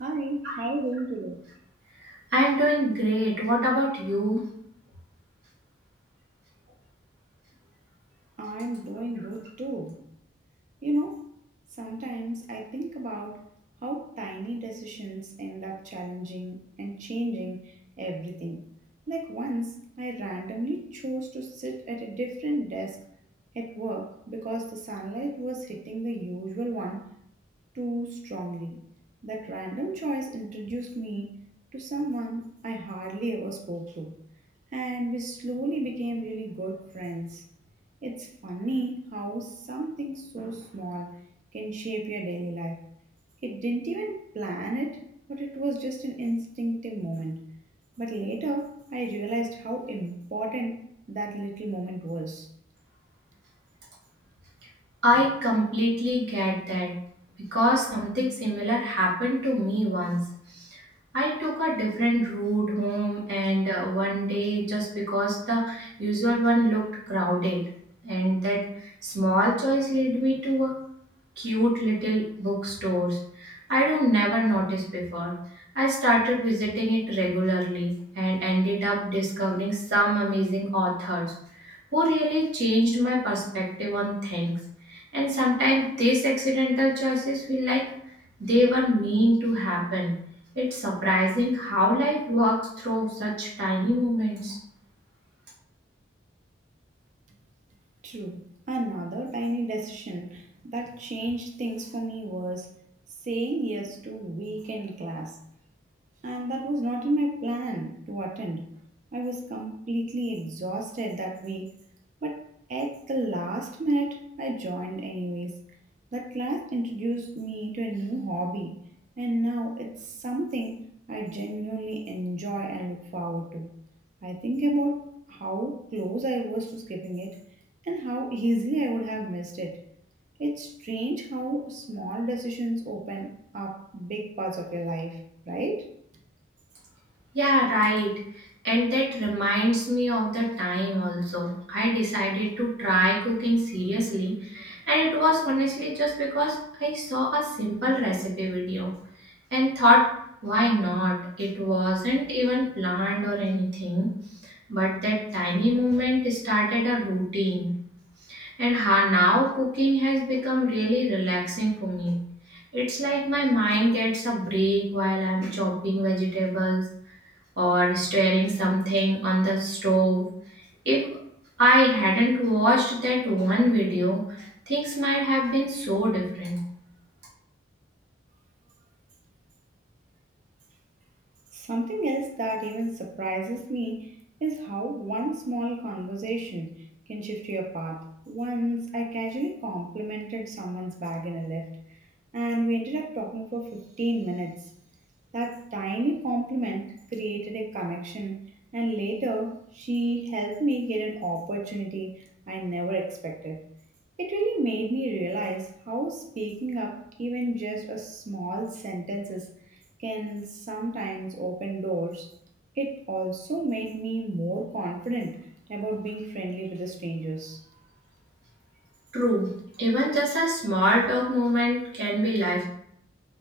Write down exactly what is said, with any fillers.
Hi, how are you doing today? I'm doing great. What about you? I'm doing good too. You know, sometimes I think about how tiny decisions end up challenging and changing everything. Like once I randomly chose to sit at a different desk at work because the sunlight was hitting the usual one too strongly. That random choice introduced me to someone I hardly ever spoke to, and we slowly became really good friends. It's funny how something so small can shape your daily life. It didn't even plan it, but it was just an instinctive moment. But later, I realized how important that little moment was. I completely get that because something similar happened to me once. I took a different route home, and uh, one day, just because the usual one looked crowded, and that small choice led me to a cute little bookstores I do never noticed before. I started visiting it regularly and ended up discovering some amazing authors who really changed my perspective on things. And sometimes these accidental choices feel like they were meant to happen. It's surprising how life works through such tiny moments. True. Another tiny decision that changed things for me was saying yes to weekend class. And that was not in my plan to attend. I was completely exhausted that week, but at the last minute, I joined anyways. That class introduced me to a new hobby, and now it's something I genuinely enjoy and look forward to. I think about how close I was to skipping it and how easily I would have missed it. It's strange how small decisions open up big parts of your life, right? Yeah, right. And that reminds me of the time also. I decided to try cooking seriously, and it was honestly just because I saw a simple recipe video and thought, why not? It wasn't even planned or anything, but that tiny moment started a routine. And ha- now cooking has become really relaxing for me. It's like my mind gets a break while I'm chopping vegetables or stirring something on the stove. If I hadn't watched that one video, things might have been so different. Something else that even surprises me is how one small conversation can shift your path. Once I casually complimented someone's bag in a lift, and we ended up talking for fifteen minutes. That tiny compliment created a connection, and later she helped me get an opportunity I never expected. It really made me realize how speaking up, even just a small sentences, can sometimes open doors. It also made me more confident about being friendly with the strangers. True, even just a small talk moment can be life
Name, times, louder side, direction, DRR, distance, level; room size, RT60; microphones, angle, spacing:
voice 1, 0.0-1.4 8.4-10.0 10.8-11.3 11.8-13.4 13.8-17.6 18.0-18.6 19.1-19.7 20.0-23.0 23.5-27.0 27.7-28.8 29.2-31.4 31.7-34.1 34.7-37.4 38.0-41.1 41.5-42.8 43.4-45.0 45.3-47.4 48.0-50.8 51.1-52.5 98.0-102.7 103.2-105.4 106.2-108.7 109.1-111.7 112.2-115.5 116.1-118.8 119.2-120.8 121.1-123.7 124.2-127.4 127.8-129.8 130.4-135.2 135.5-135.9 181.5-184.1 184.4-186.7 187.1-191.7 192.3-194.6 195.3-198.4 198.7-203.6 204.2-209.5 210.0-212.3 212.8-215.4 215.7-217.6, right 1 dB, 40° right, 1 dB, 0.3 m, -31 dB
voice 2, 2.0-4.4 55.0-56.9 57.5-60.2 60.5-60.8 61.1-67.6 68.0-70.7 71.4-75.3 75.7-81.3 81.6-84.6 84.9-87.8 88.4-90.1 90.5-92.6 92.8-94.6 137.3-148.9 149.5-150.0 150.4-154.1 154.4-157.7 158.3-162.2 162.5-166.8 167.6-170.3 170.8-171.2 171.6-176.6 219.1-219.5 219.8-222.6, equal, 65° right, -4 dB, 0.9 m, -24 dB
2.1 x 2.0 x 3.0 m, 0.70 s
head